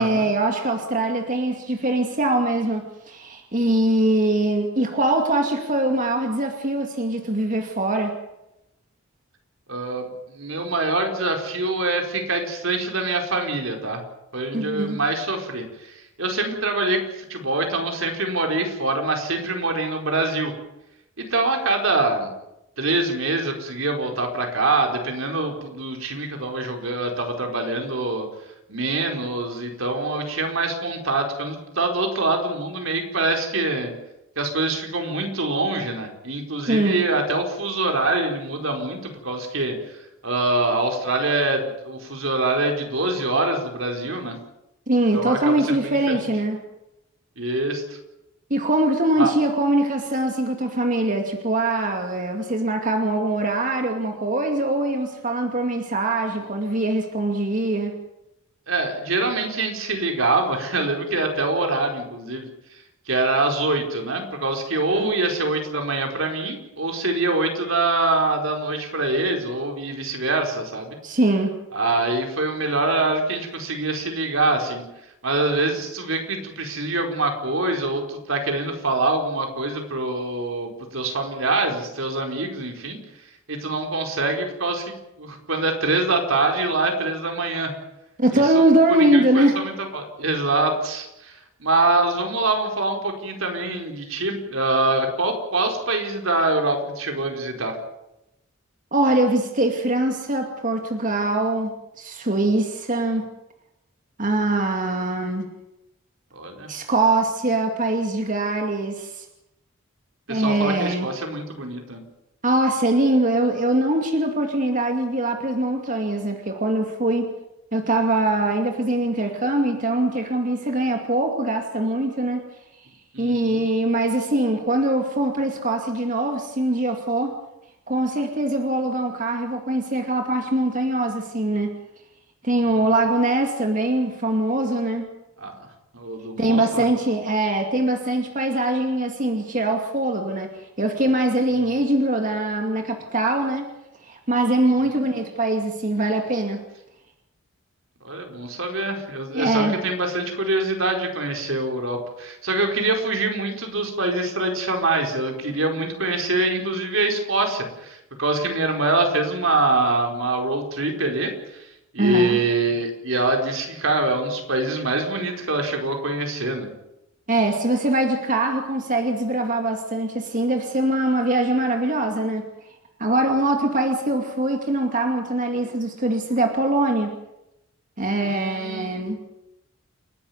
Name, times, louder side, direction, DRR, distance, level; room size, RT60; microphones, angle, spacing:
voice 1, 0.0-8.2 14.5-15.0 36.7-37.1 44.9-46.6 48.5-58.0 64.9-65.1 71.0-71.6 88.2-89.6 98.9-103.2 104.2-105.5 106.7-109.2 110.3-111.1 112.4-117.3 117.7-122.4 123.2-127.3 127.9-131.7 132.4-135.1 136.4-140.5 140.8-143.7 144.0-146.6 149.3-149.8 162.0-162.4 167.3-172.5 173.0-177.2 178.0-179.3, right 1 dB, 40° right, 3 dB, 2.4 m, -22 dB
voice 2, 9.7-14.0 14.3-17.0 17.3-20.5 21.2-22.3 22.8-28.3 28.7-33.9 34.4-39.8 40.2-44.3 45.1-46.1 47.4-48.0 49.2-49.3 58.7-62.5 63.1-71.0 71.7-74.8 75.2-83.0 83.5-87.7 88.3-97.7 106.3-106.7 110.3-112.0 123.1-123.6 132.7-133.0 135.4-135.5 135.9-136.8 141.6-141.7 144.8-144.9 148.0-161.3 161.9-166.7 178.2-178.9, right 2 dB, 80° right, 3 dB, 4.6 m, -24 dB
29.0 x 11.5 x 9.6 m, 0.88 s
head